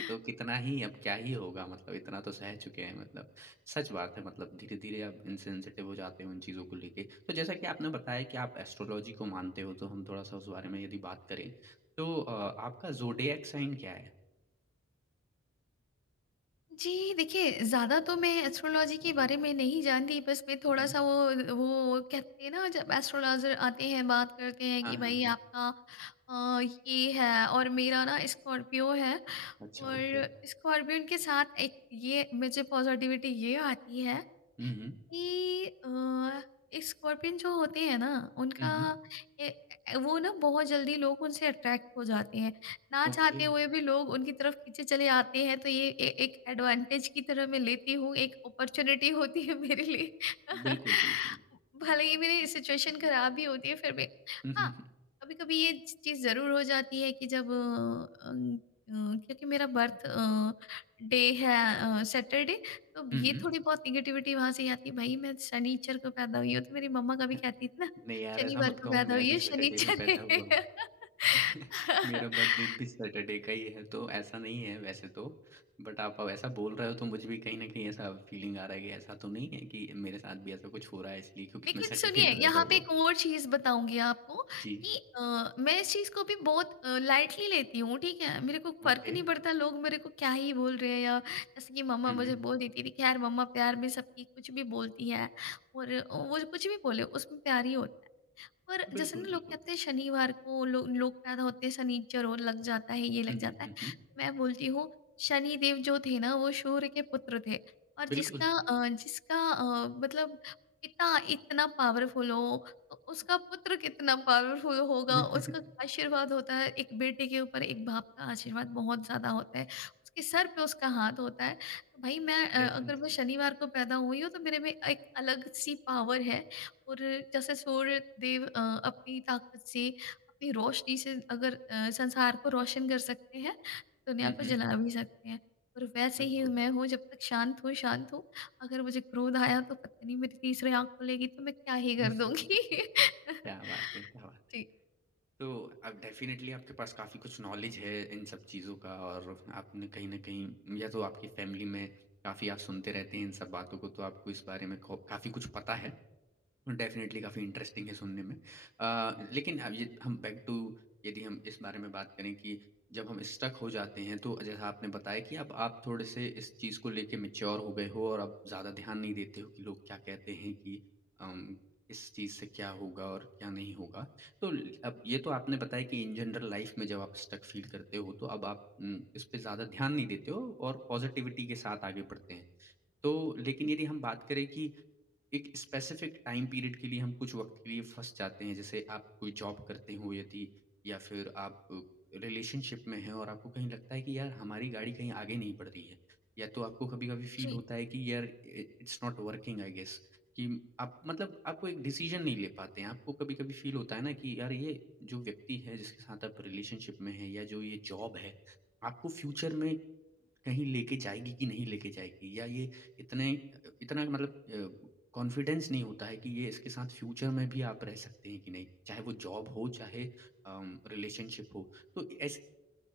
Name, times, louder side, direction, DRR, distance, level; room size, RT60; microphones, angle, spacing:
voice 1, 0.0-14.1 20.8-21.0 24.8-25.3 29.6-30.2 34.6-35.0 38.6-38.9 43.0-43.5 50.5-51.2 54.4-54.7 63.1-63.4 68.0-70.5 71.5-71.6 72.0-82.8 84.6-84.8 89.0-89.2 92.1-92.3 98.9-99.4 103.3-103.9 108.1-108.4 115.1-115.4 122.6-122.9 134.2-134.5 136.2-136.5 142.0-142.2 143.4-144.4 145.4-151.9 152.2-155.9 156.7-162.6 162.9-170.8 171.2-171.6 171.9-182.7 183.0-184.7 185.3-190.5 190.8-196.0 196.4-200.0 200.4-208.5 208.8-209.8 210.4-214.7 215.1-222.5, right 1 dB, 15° right, 8 dB, 0.8 m, -40 dB
voice 2, 16.7-34.2 35.1-36.4 36.7-39.5 39.9-51.4 51.7-54.7 55.2-58.6 58.9-67.9 68.4-70.9 71.2-72.8 81.7-97.9 98.4-99.4 99.7-103.5 103.8-104.9 105.2-107.6 108.0-110.5 110.8-112.6 113.1-115.5 115.8-119.9 120.2-129.4 129.7-130.2 130.4-133.8 134.1-135.4 135.8-144.1 144.5-144.7 197.4-197.6, left 7 dB, 75° left, 15 dB, 0.4 m, -32 dB
21.5 x 21.0 x 2.7 m, 1.1 s
head